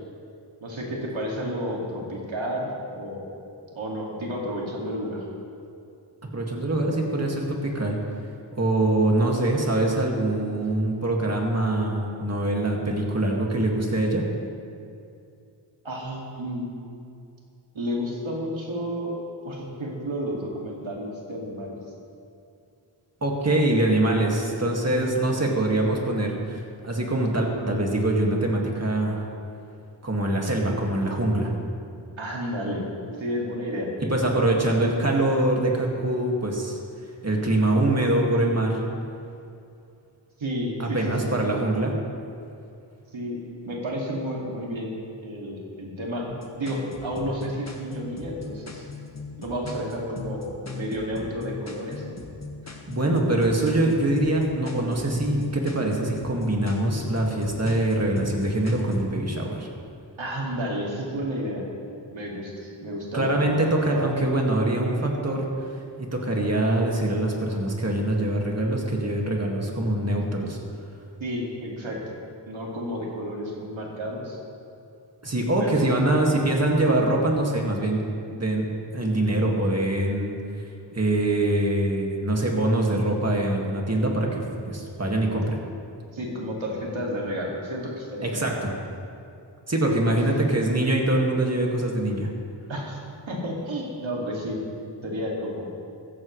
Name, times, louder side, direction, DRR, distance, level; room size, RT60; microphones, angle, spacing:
voice 1, 0.6-3.3 3.7-5.2 15.8-16.7 17.7-19.2 19.4-21.7 32.2-32.8 33.2-33.9 34.3-34.5 40.4-41.3 43.1-44.9 45.2-46.3 46.6-48.8 49.4-52.2 60.2-61.6 62.1-63.3 71.2-72.0 72.5-74.4 75.6-75.9 86.1-88.4 90.1-90.2 92.7-93.0 93.3-94.6 95.0-95.7, equal, 85° right, -2 dB, 2.4 m, -31 dB
voice 2, 6.3-8.0 8.6-14.3 23.2-29.3 30.0-31.5 34.0-36.8 37.2-38.8 40.8-42.0 52.7-59.7 63.1-65.5 66.0-70.6 75.2-78.0 78.3-80.4 80.9-85.6 88.2-88.7 89.7-92.3, right 1 dB, 35° right, 0 dB, 2.1 m, -24 dB
sound 1, 46.3-59.1, left 3 dB, 35° left, 1.5 m, -38 dB
15.0 x 14.5 x 3.3 m, 2.5 s
wide cardioid pair, 70°, 45 cm